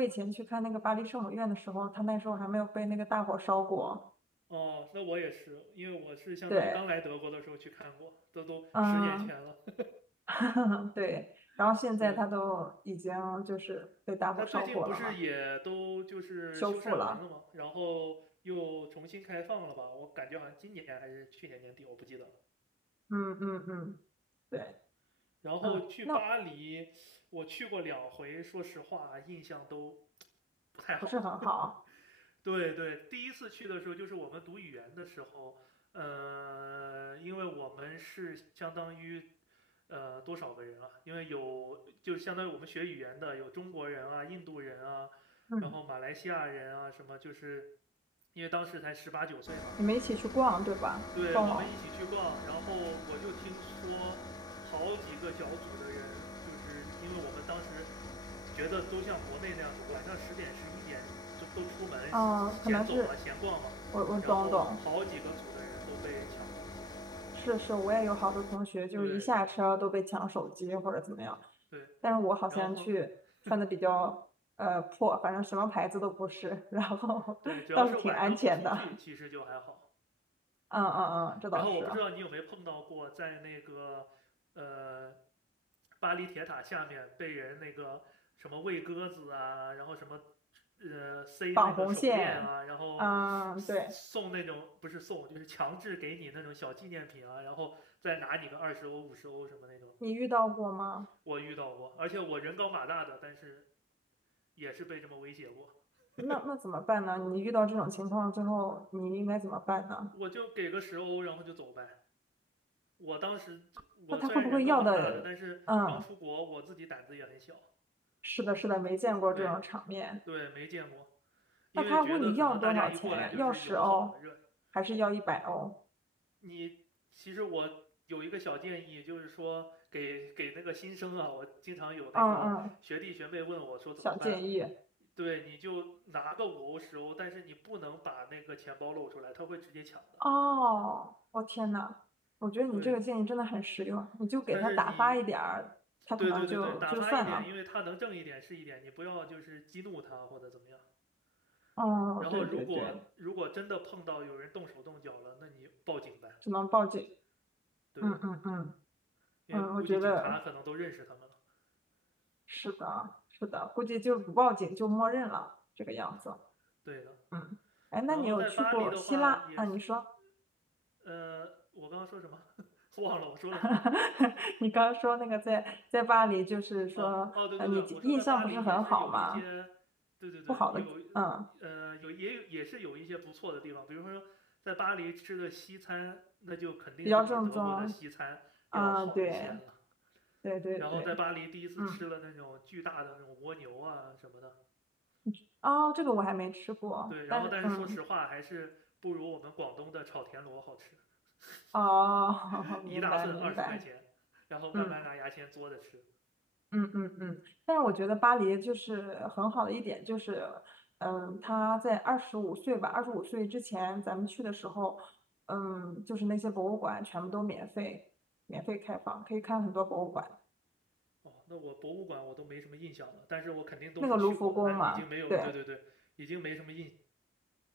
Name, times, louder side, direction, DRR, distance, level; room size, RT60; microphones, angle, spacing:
voice 1, 0.0-4.0 6.5-6.8 8.7-9.3 10.3-11.2 11.6-15.1 16.6-17.2 23.1-23.9 24.5-24.7 25.6-25.8 26.1-26.2 31.1-31.7 45.5-45.7 49.8-51.0 51.3-51.7 62.1-63.1 63.9-64.8 67.3-71.4 72.0-73.1 73.5-74.2 74.6-78.9 80.7-82.0 91.6-92.4 93.0-93.9 100.0-101.1 106.2-110.1 114.2-115.2 115.7-116.0 118.2-120.2 121.8-124.1 124.7-125.7 132.1-132.7 134.0-134.7 140.2-141.9 142.4-145.7 146.1-147.4 151.8-152.9 156.5-157.1 158.0-158.7 159.5-160.4 162.5-163.1 163.4-165.5 165.8-166.4 167.3-167.6 167.9-168.5 168.7-170.0 173.5-177.3 177.6-179.4 180.5-180.9 181.1-181.5 187.0-187.9 188.7-189.6 190.4-191.1 191.8-192.0 195.3-198.0 201.7-203.8 204.7-204.9 206.7-207.4 207.7-215.1 215.5-218.0 218.5-220.3 224.0-225.0 225.3-225.5, right 1 dB, 15° right, 9 dB, 1.3 m, -32 dB
voice 2, 4.5-9.9 12.0-12.2 14.4-22.3 25.4-29.9 30.7-31.1 32.1-35.5 35.9-39.2 39.9-41.8 42.0-47.7 48.3-49.8 51.1-54.2 54.6-58.1 58.5-64.0 64.2-67.0 69.0-69.5 71.7-71.9 72.5-72.9 77.4-79.8 81.5-84.0 84.5-85.2 86.0-90.2 90.8-93.1 93.6-99.9 101.3-103.6 104.6-105.7 106.3-106.4 110.1-111.9 113.0-115.5 115.9-117.6 119.3-119.6 120.3-121.1 121.7-124.3 125.3-125.4 126.4-126.7 127.1-127.8 128.1-132.5 132.8-134.4 135.2-140.2 142.7-142.9 144.5-145.1 146.2-150.8 152.2-156.4 157.9-158.2 159.5-161.4 166.8-167.1 168.1-169.6 171.0-172.4 172.9-173.6 176.9-179.7 180.2-181.2 181.6-184.3 184.7-188.4 188.7-189.7 190.8-194.5 197.1-198.7 199.0-200.9 201.4-201.6 202.5-204.0 204.3-206.0 221.2-225.8 226.2-226.9, right 2 dB, 70° right, 6 dB, 3.5 m, -40 dB
sound 1, 49.5-68.6, left 2 dB, 25° left, 1.3 m, -45 dB
30.0 x 13.5 x 3.6 m, 0.37 s
head